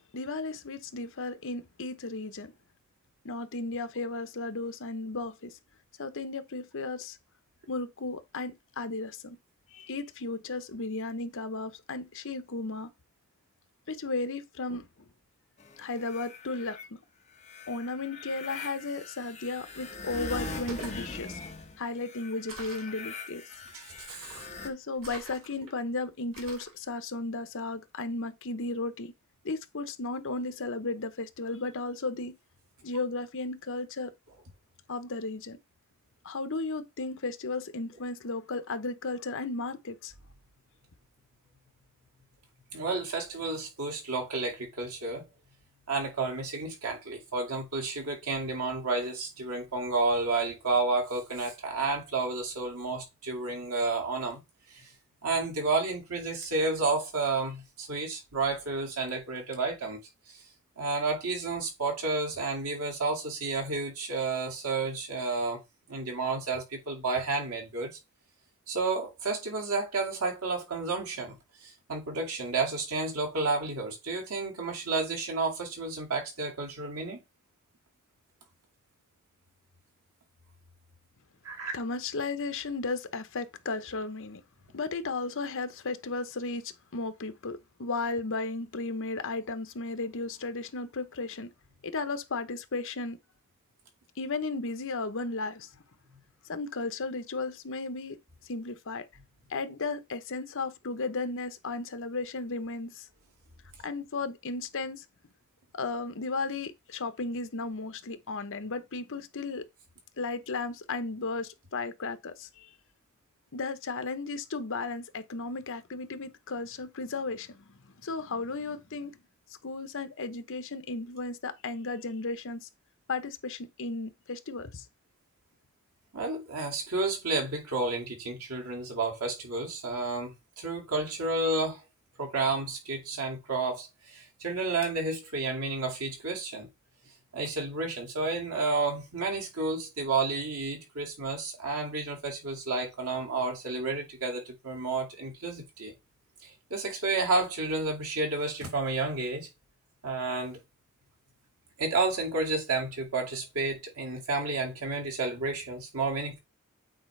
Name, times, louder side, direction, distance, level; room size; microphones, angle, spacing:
voice 1, 0.1-2.5 3.2-5.6 6.0-7.2 7.7-9.4 9.7-12.9 13.9-14.9 15.8-17.0 17.7-21.4 21.8-23.4 24.6-29.1 29.4-32.4 32.8-34.1 34.9-35.6 36.2-40.1 81.7-84.4 84.7-91.5 91.8-93.2 94.2-95.7 96.5-98.2 98.5-99.1 99.5-103.1 103.8-105.0 105.7-109.7 110.2-112.7 113.5-119.2 119.6-122.7 123.1-124.9, left 3 dB, 65° left, 0.9 m, -35 dB
sound 1, 15.6-16.8 17.4-24.7, left 3 dB, 30° left, 1.0 m, -42 dB
sound 2, 20.6-21.0 22.5-22.9 24.0-24.5 25.0-25.7 26.3-26.7, right 2 dB, 65° right, 2.5 m, -44 dB
voice 2, 23.7-24.4 42.7-45.2 45.9-54.4 54.7-54.9 55.2-60.0 60.8-65.6 65.9-67.9 68.7-71.4 71.6-77.2 81.4-81.7 126.1-131.8 132.2-136.7 137.3-145.9 146.4-149.5 150.0-150.6 151.8-156.4, right 3 dB, 90° right, 2.4 m, -31 dB
8.7 x 4.2 x 3.3 m
head